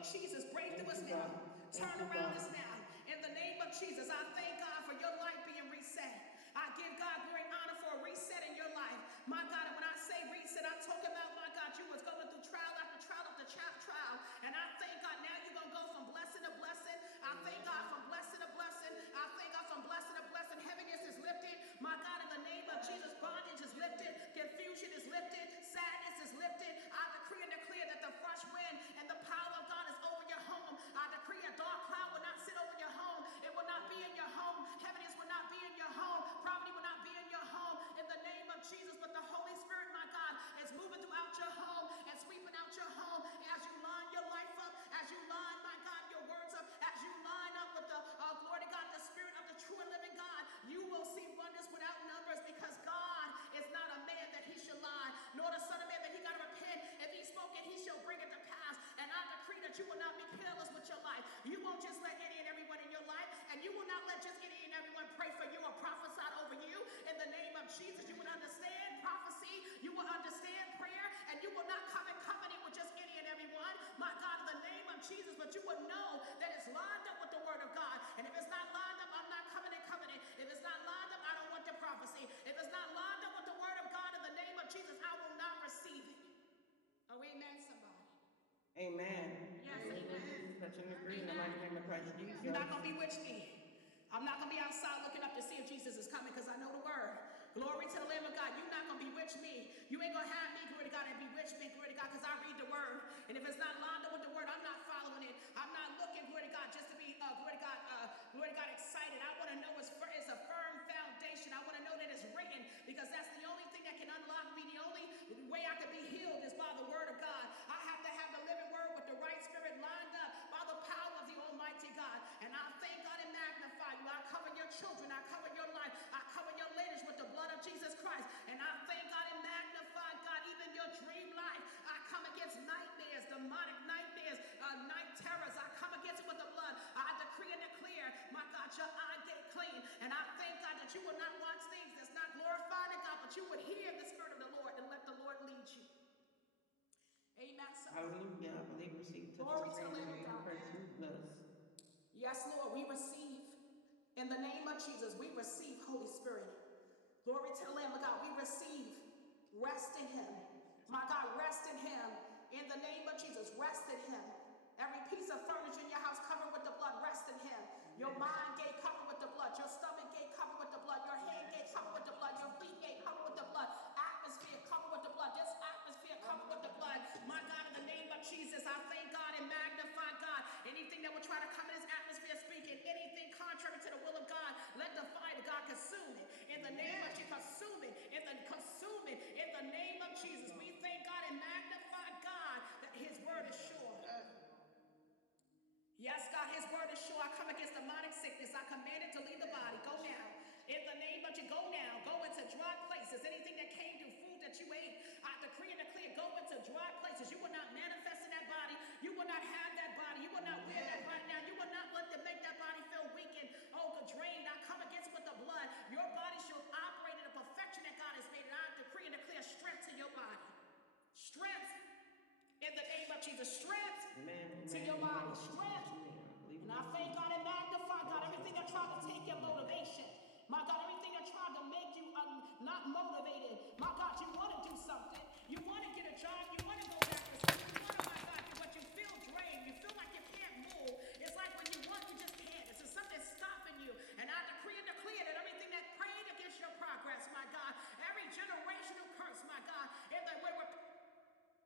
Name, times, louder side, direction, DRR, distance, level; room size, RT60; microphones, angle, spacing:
voice 1, 0.0-1.3 1.8-2.8 3.1-3.5 3.8-6.1 6.6-9.0 9.3-11.7 12.1-12.2 12.5-12.8 13.1-13.2 13.6-14.2 14.4-15.9 16.1-17.8 18.1-18.2 18.5-20.0 20.3-21.0 21.2-21.6 21.8-24.8 25.1-25.5 25.7-27.1 27.4-27.9 28.2-28.8 29.3-33.2 33.6-36.6 36.8-37.8 38.2-38.4 38.7-38.8 39.3-40.3 40.7-41.9 42.3-43.6 43.8-48.8 49.2-49.3 49.7-50.4 50.7-51.5 51.8-52.4 52.6-53.3 53.5-54.3 54.8-56.0 56.2-56.3 56.6-56.8 57.1-58.2 58.5-59.6 60.0-60.1 60.4-60.5 60.9-62.4 62.9-64.2 64.5-66.8 67.3-67.5 67.8-67.9 68.3-68.4 68.6-70.2 70.4-72.4 73.0-73.7 74.0-74.8 75.1-75.2 75.7-77.1 77.4-79.4 79.7-80.2 80.6-82.3 82.7-83.3 83.6-84.1 84.4-85.5 85.8-85.9 87.2-87.5 89.7-89.8 90.1-90.2 91.1-91.5 92.4-93.4 94.1-95.8 96.1-96.2 96.5-97.1 97.6-99.6 99.9-101.4 101.8-103.0 103.3-104.0 104.3-105.3 105.6-106.7 107.0-108.1 108.3-108.7 108.9-109.7 110.1-110.2 110.5-112.0 112.3-112.4 113.1-115.1 115.5-122.2 122.5-123.5 123.8-124.2 124.6-126.9 127.3-127.8 128.0-128.2 128.5-129.6 130.0-131.6 131.9-134.4 134.6-136.1 136.6-137.1 137.5-139.7 140.0-140.7 141.0-141.9 142.2-143.9 144.2-144.3 144.5-144.7 145.2-145.3 147.6-147.7 149.4-150.4 152.2-153.3 154.2-156.0 156.3-156.4 157.3-158.8 159.5-160.3 160.9-162.1 162.5-164.2 164.8-167.1 167.4-167.6 168.0-168.9 169.4-170.5 170.9-171.8 172.2-172.3 172.6-173.3 173.5-173.7 174.0-174.1 174.4-175.7 176.0-177.0 177.3-179.7 180.0-181.4 181.7-183.5 184.0-185.6 185.9-186.1 186.5-187.0 187.6-188.2 188.8-189.5 189.7-191.6 191.9-192.6 192.9-193.4 193.7-193.9 196.0-197.3 197.6-198.0 198.5-200.3 200.7-201.2 201.5-202.3 202.6-203.0 203.3-204.4 204.7-204.9 205.2-206.3 206.7-207.1 207.4-208.8 209.0-213.4 213.7-213.9 214.2-214.6 215.5-215.7 215.9-217.1 217.6-217.7 218.0-218.7 219.3-220.4 221.4-221.6 222.6-223.9 224.7-225.2 225.5-225.8 226.6-229.8 230.5-232.2 232.6-235.2 235.5-235.8 236.2-237.2 237.5-238.4 239.0-239.6 239.8-240.0 240.3-240.9 241.4-242.0 242.4-242.6 243.1-245.3 245.6-246.5 246.8-247.7 248.0-250.7, left 3 dB, 75° left, 4 dB, 1.8 m, -47 dB
voice 2, 0.7-1.4 1.7-2.4 88.7-92.7 147.9-151.4 224.1-227.2 228.0-228.5 228.7-229.5, left 1 dB, 40° left, 3 dB, 2.6 m, -50 dB
voice 3, 17.2-18.0 18.8-19.0 21.0-21.1 22.6-23.4 23.7-24.2 24.8-25.1 30.8-30.9 33.7-33.9 67.7-68.2 89.7-91.1 91.7-92.4 94.0-94.2 150.0-150.9 160.8-160.9 167.8-168.2 171.4-171.5 172.3-172.4 172.9-173.4 176.2-177.4 177.7-178.3 186.5-187.2 190.0-190.7 193.1-194.7 199.4-199.6 210.4-211.1, right 2 dB, 45° right, -2 dB, 2.5 m, -57 dB
sound 1, 233.7-244.0, equal, ahead, 0.5 m, -49 dB
23.0 x 14.5 x 9.8 m, 2.2 s
head